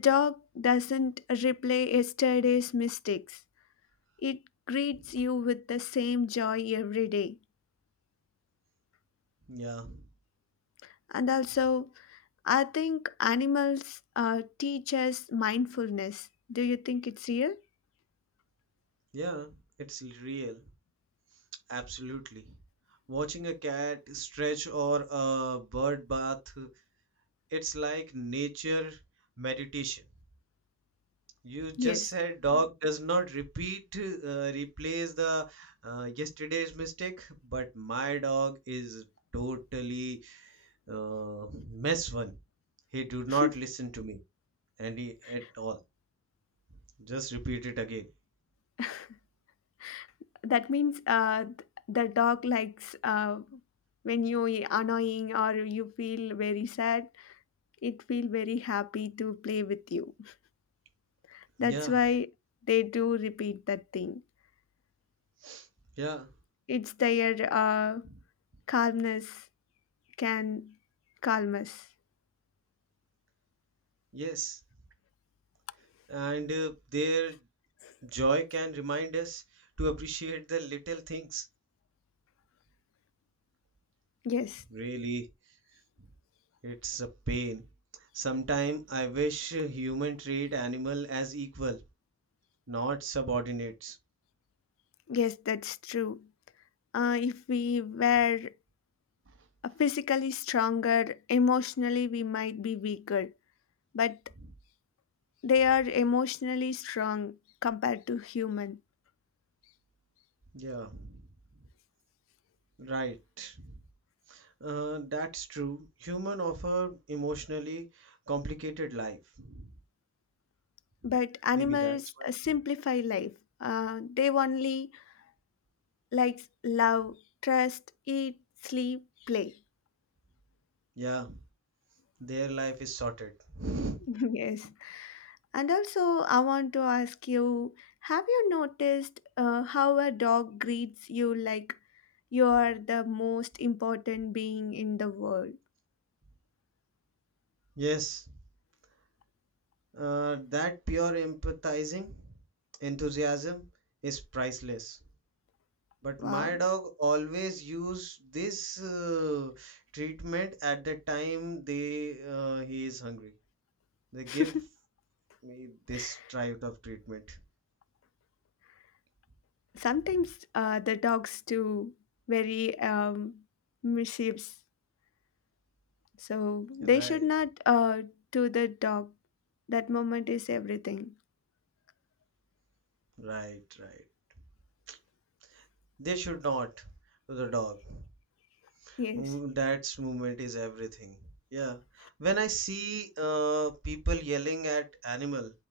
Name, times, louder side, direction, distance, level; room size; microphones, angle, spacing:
voice 1, 0.0-3.4 4.2-4.4 4.7-7.4 11.1-11.9 12.4-17.6 31.8-32.0 43.3-43.5 45.2-45.3 48.8-49.1 49.8-50.1 50.4-51.6 51.9-53.6 54.0-57.3 57.8-60.3 61.6-62.3 62.7-64.2 66.7-68.1 68.7-69.4 70.2-70.7 71.2-71.8 77.8-77.9 84.2-84.6 95.1-96.3 96.9-98.5 99.6-103.3 103.9-104.2 105.4-107.4 107.6-108.8 121.0-123.3 123.6-124.9 126.1-127.8 128.1-128.3 128.6-129.5 134.1-137.7 138.0-139.1 139.4-141.7 142.3-145.6 156.2-156.5 164.3-164.6 165.9-166.2 169.7-171.9 172.3-173.4 173.8-174.5 176.3-179.1 179.7-181.1 189.0-189.3, left 7 dB, 80° left, 0.4 m, -29 dB
voice 2, 9.5-10.0 19.1-19.5 19.9-20.6 21.7-22.5 23.1-26.7 27.5-29.0 29.4-30.0 31.4-39.0 39.3-40.5 40.9-42.4 42.9-44.2 44.8-45.8 47.0-48.1 61.6-62.0 65.4-65.7 66.0-66.3 74.1-74.6 76.1-77.4 78.0-79.4 79.8-81.5 84.7-85.3 86.6-87.6 88.1-91.8 92.7-94.0 110.5-111.2 112.8-113.7 114.3-119.7 121.5-122.3 131.0-131.4 132.2-134.0 147.8-148.2 149.9-152.3 152.8-153.6 154.0-155.0 156.0-163.3 164.1-164.5 165.4-167.4 176.8-177.2 183.2-184.0 184.9-185.0 186.0-186.8 187.3-188.0 188.9-191.2 191.5-195.5, right 3 dB, 65° right, 1.2 m, -33 dB
11.0 x 3.9 x 2.3 m
head